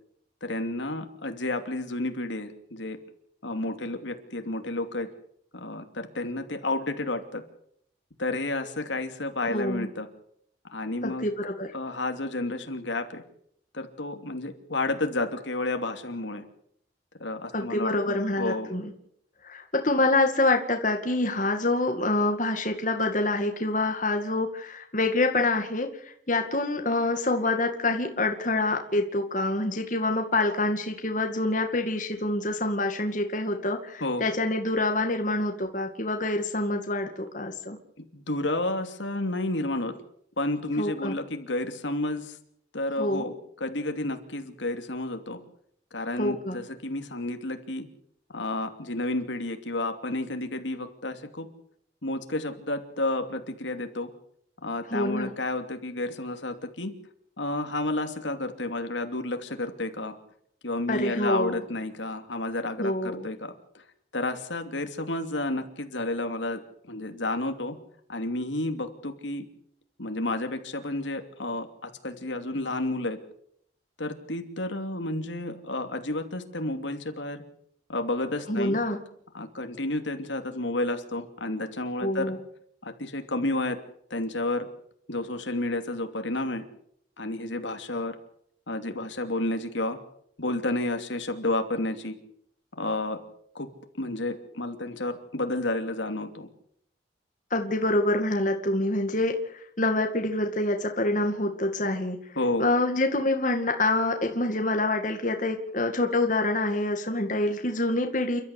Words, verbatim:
तर यांना अ, जे आपली जुनी पिढी आहे, जे अ, मोठे लो व्यक्ती आहेत, मोठे लोकं आहेत अ, तर त्यांना ते आउटडेटेड वाटतात. तर हे असं काहीसं पाहायला हो. मिळतं आणि अगदी मग बरोबर. अ, हा जो जनरेशनल गॅप आहे, तर तो म्हणजे वाढतच जातो केवळ या भाषांमुळे. तर अ, असं अगदी मला वाटतं. बरोबर म्हणालात हो. तुम्ही. मग तुम्हाला असं वाटतं का, की हा जो अ, भाषेतला बदल आहे किंवा हा जो वेगळेपणा आहे, यातून अ, संवादात काही अडथळा येतो का? म्हणजे किंवा मग पालकांशी किंवा जुन्या पिढीशी तुमचं संभाषण जे काही होतं, हो. त्याच्याने दुरावा निर्माण होतो का? किंवा गैरसमज वाढतो का असं? दुरावा असा नाही निर्माण होत. पण तुम्ही हो जे का? बोलला, की गैरसमज तर हो. हो, कधी-कधी नक्कीच गैरसमज होतो. हो कारण का? जसं की मी सांगितलं, की अ, जी नवीन पिढी आहे किंवा आपणही कधी-कधी फक्त असे खूप मोजक्या शब्दात अ, प्रतिक्रिया देतो. अ, हो त्यामुळे ना. काय होतं, की गैरसमज असा होता, की अ, हा मला असं का करतोय? माझ्याकडे हा दुर्लक्ष करतोय का? किंवा मी अरे याला हो. आवडत नाही का? हा माझा राग-राग हो. करतोय का? तर असा गैरसमज अ, नक्कीच झालेला मला म्हणजे जाणवतो आणि मीही बघतो, की म्हणजे माझ्यापेक्षा पण जे अ, आजकालची अजून लहान मुलं आहेत, तर ती तर अ, म्हणजे अ, अजिबातच त्या मोबाईलच्या बाहेर अ, बघतच हो नाही. ना. अ, कंटिन्यू त्यांच्या हातात मोबाईल असतो आणि त्याच्यामुळे तर हो. अतिशय कमी वयात त्यांच्यावर जो सोशल मीडियाचा जो परिणाम आहे आणि हे जे भाषावर अ, जे भाषा बोलण्याची किंवा बोलतानाही असे शब्द वापरण्याची अ, खूप म्हणजे मला त्यांच्यावर बदल झालेला जाणवतो. अगदी बरोबर म्हणालात तुम्ही. म्हणजे नव्या पिढीवर तर याचा परिणाम होतच आहे. हो, अ, जे तुम्ही म्हणा अ, एक म्हणजे मला वाटेल, की आता एक अ, छोटं उदाहरण आहे असं म्हणता येईल, की जुनी पिढी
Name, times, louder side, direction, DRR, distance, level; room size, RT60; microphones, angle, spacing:
voice 1, 0.4-3.0 3.4-5.1 5.5-7.4 8.2-10.1 10.7-11.3 11.7-13.2 13.7-16.4 17.2-18.7 34.0-34.3 38.1-40.0 40.4-42.4 42.7-45.4 45.9-47.9 48.3-51.5 52.0-54.1 54.6-56.9 57.4-60.2 60.6-63.8 64.1-66.6 66.9-67.8 68.1-69.4 70.0-73.2 74.0-77.4 77.9-78.8 79.3-82.3 82.8-83.8 84.1-84.7 85.1-86.6 87.2-88.2 88.7-90.0 90.4-92.2 92.8-93.2 93.5-93.7 94.0-96.5 102.4-102.7, left 2 dB, 80° left, 6 dB, 2.8 m, -31 dB
voice 2, 9.5-9.9 11.0-11.7 17.5-18.9 19.4-37.8 40.8-41.2 43.0-43.3 46.2-46.6 54.9-55.3 60.9-61.6 62.8-63.3 78.5-79.0 82.0-82.4 97.5-102.2 102.6-108.4, left 2 dB, 40° left, 4 dB, 2.2 m, -26 dB
29.5 x 13.0 x 8.5 m, 0.69 s
head